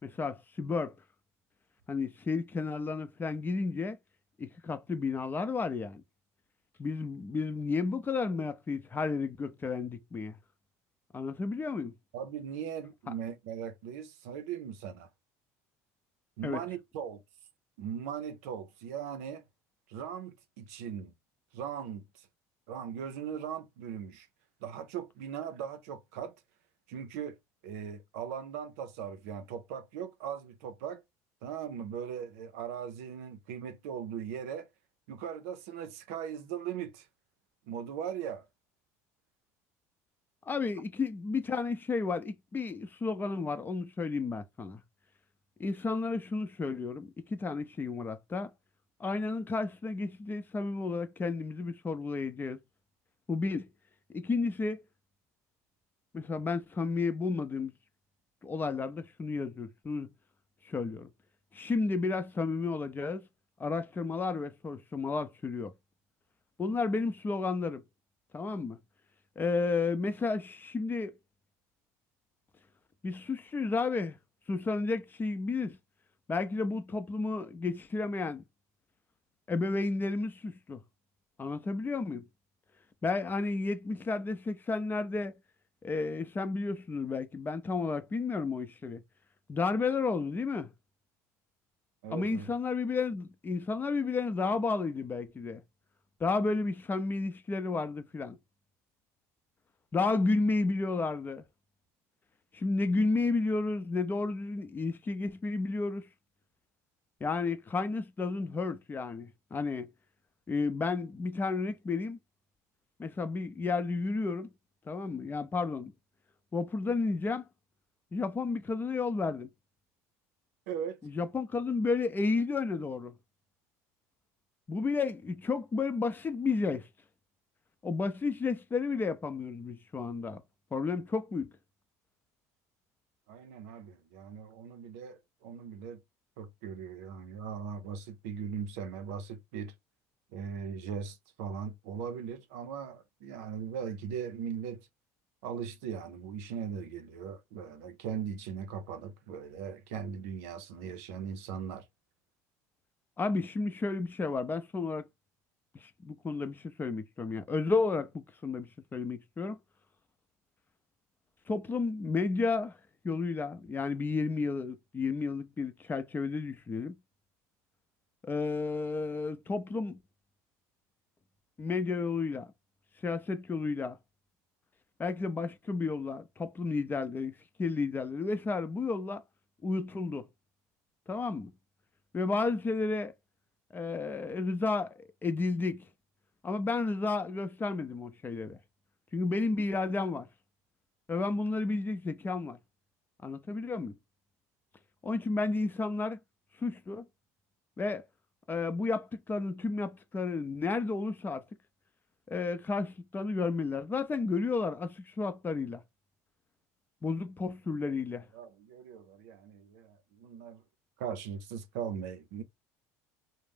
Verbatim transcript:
mesela suburb, hani şehir kenarlarına falan gidince iki katlı binalar var yani. Biz, biz niye bu kadar meraklıyız her yeri gökdelen dikmeye? Anlatabiliyor muyum? Abi niye Ha, me- meraklıyız? Söyleyeyim mi sana? evet. Money talks. Money talks. Yani rant için. Rant. Rant. Gözünü rant bürümüş. Daha çok bina, daha çok kat. Çünkü e, alandan tasarruf. Yani toprak yok. Az bir toprak. Tamam mı? Böyle e, arazinin kıymetli olduğu yere yukarıda sınır, sky is the limit modu var ya. Abi iki, bir tane şey var. İlk bir sloganım var. Onu söyleyeyim ben sana. İnsanlara şunu söylüyorum. İki tane şeyim var hatta. Aynanın karşısına geçeceğiz. Samimi olarak kendimizi bir sorgulayacağız. Bu bir. İkincisi, mesela ben samimi bulmadığım olaylarda şunu yazıyorum. Şunu söylüyorum. Şimdi biraz samimi olacağız. Araştırmalar ve soruşturmalar sürüyor. Bunlar benim sloganlarım. Tamam mı? Ee, mesela şimdi biz suçluyuz abi. Suçlanacak şey biziz. Belki de bu toplumu geçiremeyen ebeveynlerimiz suçlu. Anlatabiliyor muyum? Ben hani yetmişlerde seksenlerde e, sen biliyorsunuz belki, ben tam olarak bilmiyorum o işleri. Darbeler oldu değil mi? Ama Evet. insanlar birbirlerine insanlar birbirlerine daha bağlıydı belki de. Daha böyle bir samimi ilişkileri vardı filan. Daha gülmeyi biliyorlardı. Şimdi ne gülmeyi biliyoruz, ne doğru düzgün ilişkiye geçmeyi biliyoruz. Yani kindness doesn't hurt yani. Hani e, ben bir tane örnek vereyim. Mesela bir yerde yürüyorum. Tamam mı? Yani pardon. Vapurdan ineceğim. Japon bir kadına yol verdim. Evet. Japon kadın böyle eğildi öne doğru. Bu bile çok böyle basit bir jest. O basit jestleri bile yapamıyoruz biz şu anda. Problem çok büyük. Aynen abi. Yani onu bile onu bile çok görüyor yani. Ya basit bir gülümseme, basit bir e, jest falan olabilir ama yani belki de millet alıştı yani bu işine de geliyor. Böyle kendi içine kapanıp böyle kendi dünyasında yaşayan insanlar. Abi şimdi şöyle bir şey var. Ben son olarak bir- bu konuda bir şey söylemek istiyorum. Yani özel olarak bu kısımda bir şey söylemek istiyorum. Toplum medya yoluyla, yani bir yirmi yıl yirmi yıllık bir çerçevede düşünelim. Ee, toplum medya yoluyla, siyaset yoluyla, belki de başka bir yolla toplum liderleri, fikir liderleri vesaire bu yolla uyutuldu. Tamam mı? Ve bazı şeylere e, rıza edildik. Ama ben rıza göstermedim o şeylere. Çünkü benim bir iradem var. Ve ben bunları bilecek zekam var. Anlatabiliyor muyum? Onun için bence insanlar suçlu ve e, bu yaptıklarını, tüm yaptıkları nerede olursa artık e, karşılıklarını görmeliler. Zaten görüyorlar asık suratlarıyla, bozuk postürleriyle. Ya, görüyorlar yani ya bunlar karşılıksız kalmay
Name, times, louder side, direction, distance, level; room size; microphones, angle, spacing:
voice 1, 0.0-0.9 1.9-4.0 4.4-6.0 6.8-10.4 11.1-11.9 16.4-16.6 40.5-44.8 45.6-48.5 49.0-52.6 53.3-53.7 54.1-54.8 56.1-57.7 58.4-60.1 60.6-61.1 61.5-63.3 63.6-65.7 66.6-67.8 68.3-68.8 69.4-71.1 73.0-74.2 74.5-75.8 76.3-78.4 79.5-80.8 81.4-82.3 83.0-85.3 85.8-89.0 89.5-90.7 92.1-95.6 96.2-98.4 99.9-101.4 102.5-106.1 107.2-109.9 110.5-112.2 113.0-114.5 114.9-115.9 116.5-117.4 118.1-119.5 121.0-123.1 124.7-126.9 127.8-130.4 130.7-131.5 153.2-155.1 155.8-159.6 161.5-162.8 163.0-167.0 168.2-170.0 171.6-172.5 173.0-174.0 175.0-177.3 177.6-179.2 179.6-180.3 181.1-181.5 182.1-183.1 183.7-185.9 186.4-188.6 189.1-190.3 191.1-192.6 193.2-193.9 195.0-196.2 196.6-197.1 197.8-198.0 198.5-201.4 202.3-205.8 207.0-208.3, left 4 dB, 25° left, 0.6 m, -32 dB
voice 2, 12.1-15.1 16.4-17.2 17.8-19.4 19.9-21.1 21.5-22.3 22.7-24.3 24.6-26.4 26.9-27.4 27.6-31.0 31.4-34.7 35.1-37.1 37.7-38.4 92.0-92.5 120.7-121.0 133.3-136.0 136.4-139.7 140.3-144.9 145.4-151.8 207.8-207.9 208.3-210.6 211.0-212.4, right 8 dB, 80° right, 0.5 m, -39 dB
2.5 x 2.0 x 3.3 m
hypercardioid pair, 80°, 8 cm